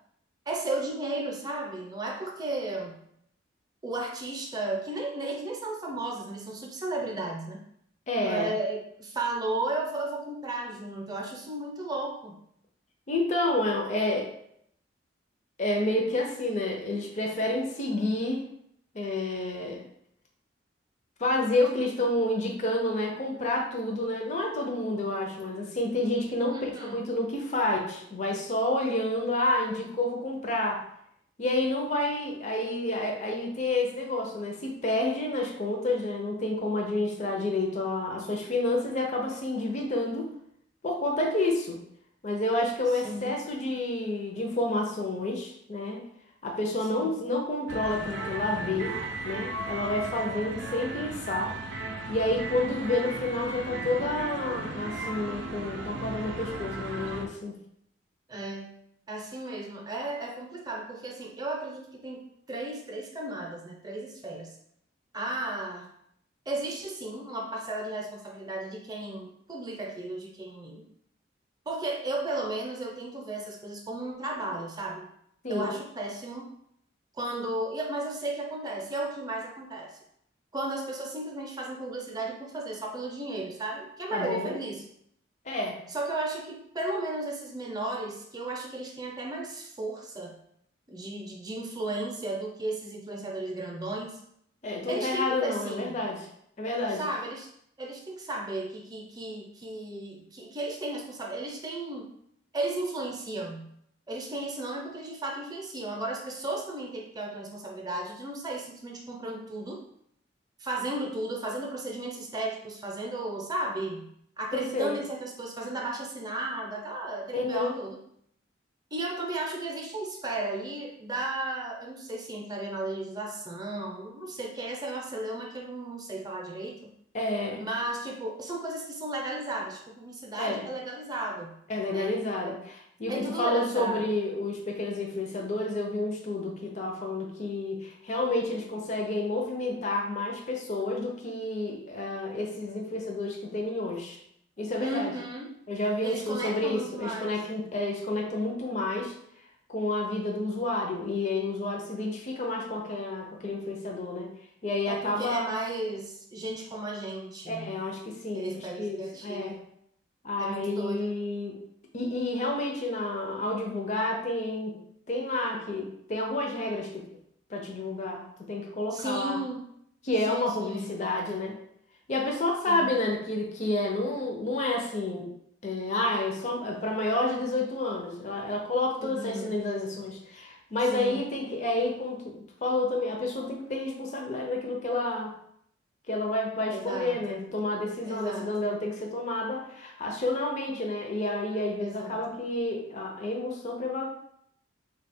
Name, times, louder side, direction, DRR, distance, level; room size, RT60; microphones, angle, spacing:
voice 1, 0.5-3.0 3.8-7.6 8.2-12.4 26.5-27.0 42.9-43.4 46.9-47.2 58.3-58.7 59.1-62.2 62.5-64.5 65.1-65.9 66.5-70.8 71.7-75.1 75.5-76.5 77.1-79.9 80.5-84.8 85.9-90.3 90.9-94.2 94.9-96.0 97.0-97.5 97.8-102.0 102.5-103.7 104.1-109.8 110.6-114.1 114.4-118.0 118.9-126.8 127.6-131.5 131.9-132.1 132.4-132.6 133.1-134.1 144.8-145.5 146.0-147.4 154.9-157.8 158.3-159.6 160.4-161.1 168.9-169.6 170.3-171.0 172.7-172.9 179.0-179.6 180.9-181.2 186.7-187.4 188.1-188.7 191.8-192.4, right 2 dB, 20° right, 0 dB, 0.6 m, -34 dB
voice 2, 8.1-8.5 13.1-14.3 15.6-18.4 18.9-19.9 21.2-30.8 31.4-40.3 40.8-41.8 42.2-46.0 46.4-49.0 49.2-51.5 52.1-57.6 75.4-75.7 84.1-84.6 85.4-85.8 94.6-96.3 96.6-97.0 114.5-115.0 117.3-117.8 127.1-127.6 130.4-130.6 131.7-144.2 144.6-145.1 145.7-149.1 149.7-154.3 154.6-155.5 157.5-159.6 160.2-161.6 161.9-164.8 165.1-167.1 167.5-169.4 170.0-171.5 172.1-175.3 175.6-185.3 186.1-194.1, left 2 dB, 40° left, 0 dB, 0.5 m, -29 dB
sound 1, 47.7-57.3, right 2 dB, 70° right, 0.5 m, -36 dB
3.2 x 2.3 x 4.2 m, 0.71 s
head